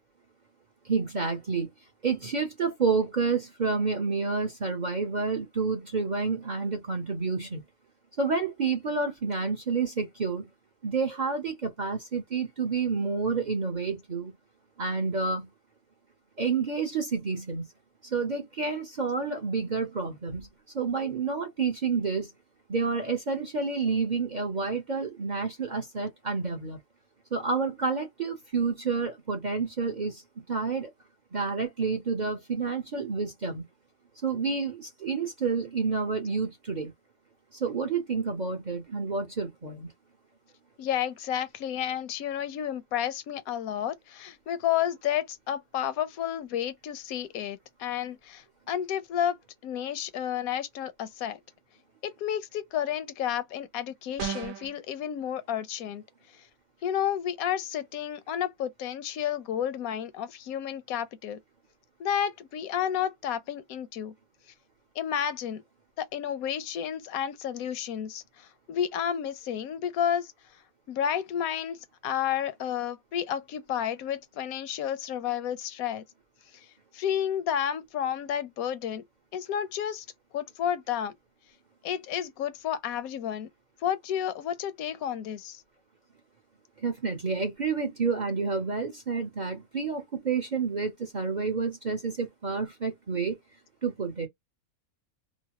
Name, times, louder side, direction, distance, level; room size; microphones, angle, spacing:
voice 1, 0.8-1.7 2.0-7.6 8.2-10.5 10.8-14.4 14.8-15.5 16.4-17.7 18.0-20.5 20.7-22.3 22.7-26.8 27.3-30.9 31.3-33.6 34.2-36.9 37.5-39.9 86.8-93.4 93.8-94.3, right 4 dB, 45° right, 0.6 m, -29 dB
voice 2, 40.8-49.4 49.6-51.4 52.0-56.0 56.3-56.5 56.8-61.4 62.0-64.1 64.9-65.6 66.0-70.6 70.9-76.0 76.5-76.7 76.9-79.0 79.3-80.1 80.3-81.1 81.8-83.5 83.8-85.6, left 9 dB, 80° left, 1.0 m, -31 dB
sound 1, 54.2-54.7, right 9 dB, 70° right, 1.0 m, -33 dB
3.1 x 2.0 x 2.8 m
omnidirectional pair, 1.5 m